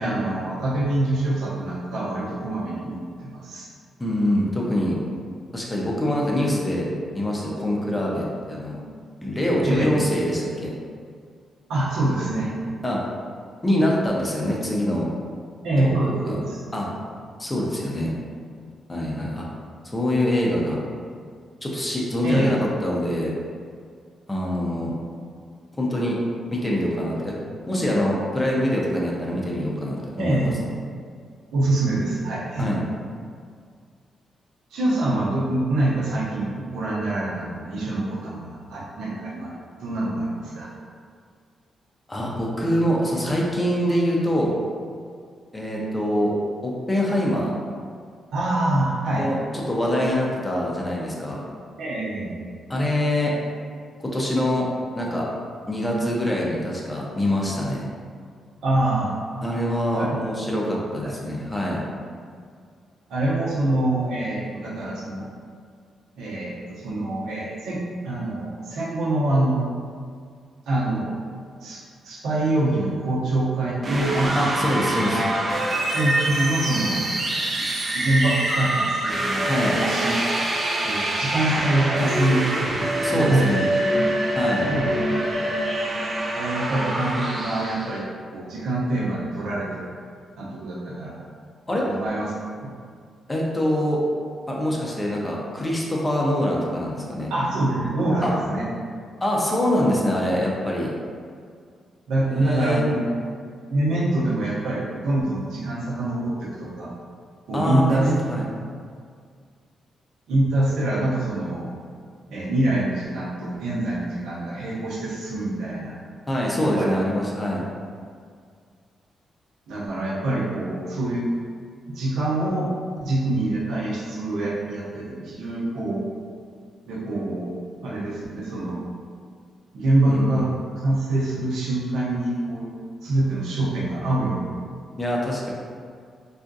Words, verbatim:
あの、アカデミー受賞作なんか割とこまめに見てます。うんうん、特に、確かに僕もなんかニュースで見ましたよ。コンクラーベってあの、レオ14ええ。世でしたっけ？あ、そうですね。あ、になったんですよね、次のええ、そうですそうでが。す。あ、そうですよね。はいはい。あ、そういう映画が、ちょっとし存じ上げなかっええ。たので、あの、本当に見てみようかなって。もしあの、プライムビデオとかにあったら見てみようかなってええ、思います。おすすめです。はい。はい。しゅんさんはど何か最近ご覧になられたもの、印象に残ったものが、はい、何か今、どんなのがありますか？あ、僕も、そう、最近で言うと、えっと、オッペンハイマーああ、はい。もちょっと話題になってたじゃないですか。ええ。あれ、今年のなんかにがつぐらいに確か見ましたね。ああれあ、あは面白かったですね。はい。あれもその、えっと、だからその、えっと、その、えー戦あの、戦後のあの、あの、ススパイ容疑の公聴会に、まあ、あ、そうです、そうです。連中のその、原爆開発はい。のし、えー時間差を稼ぐそうですね。はい。あの方が監督がやっぱりこう時間テーマで撮られてる監督だったから、あれ、名前はえっと、あ、もしかしてなんかクリストファー・ノーランとかなんですかね。あ、そうですね。ノーランであ、すね。あ、そうなんですね、あれ、やっぱり。だ、だから、ええ、メメントでもやっぱりどんどん時間遡っていくとか、こうインああ、メタース、メント、はい。インターステラーだとその、えー未来の時間と現在の時間が並行して進むみたいなはい、そうですね、ありました。はい。だからやっぱりこう、そういう時間を軸に入れた演出をや、やってて、非常にこう、で、こう、あれですよね、その、原爆がうんうん。完成する瞬間に、こう、すべての焦点が合うように、いや、確かに。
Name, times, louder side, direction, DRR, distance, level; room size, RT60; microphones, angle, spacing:
voice 1, 0.0-3.7 9.6-10.0 11.7-12.5 15.6-16.6 22.2-22.6 30.2-30.6 31.5-32.7 34.7-40.7 48.3-49.3 51.8-52.4 58.6-59.1 59.9-60.1 61.0-61.1 61.8-62.2 63.1-65.3 66.2-69.6 70.7-71.2 71.6-74.9 75.9-77.0 77.6-77.7 77.9-80.2 80.8-82.4 83.1-83.5 84.6-85.0 85.4-85.5 86.3-88.0 88.3-89.9 90.4-91.2 91.7-92.3 97.3-98.6 102.1-103.0 103.7-106.9 107.5-108.1 110.3-111.7 112.3-116.0 116.6-116.9 119.7-121.3 121.9-122.7 123.0-126.0 126.9-127.5 127.8-128.9 129.7-130.5 130.8-132.7 133.0-134.6, right 1 dB, 90° right, -6 dB, 0.7 m, -25 dB
voice 2, 4.0-5.0 5.5-6.9 7.1-8.8 9.2-10.7 12.8-13.0 13.6-15.1 15.8-16.4 16.7-16.9 17.4-18.1 18.9-19.5 19.9-20.8 21.6-23.3 24.3-24.9 25.8-26.2 26.5-27.3 27.7-30.5 32.6-32.8 42.1-44.5 45.5-46.3 46.6-47.5 49.1-49.4 49.7-51.4 52.7-53.3 54.1-54.7 55.0-55.3 55.7-57.8 59.4-61.8 74.3-75.2 79.5-79.8 83.0-83.7 84.3-84.7 91.7-91.8 93.3-94.0 94.5-97.3 98.2-98.3 99.2-100.9 102.3-102.9 107.5-108.5 116.3-117.6 130.1-130.5 135.0-135.5, left 1 dB, 15° left, -3 dB, 0.5 m, -24 dB
sound 1, 73.8-88.0, right 1 dB, 35° right, 0.5 m, -25 dB
3.5 x 2.4 x 2.6 m, 2.1 s
cardioid pair, 110°, 0 cm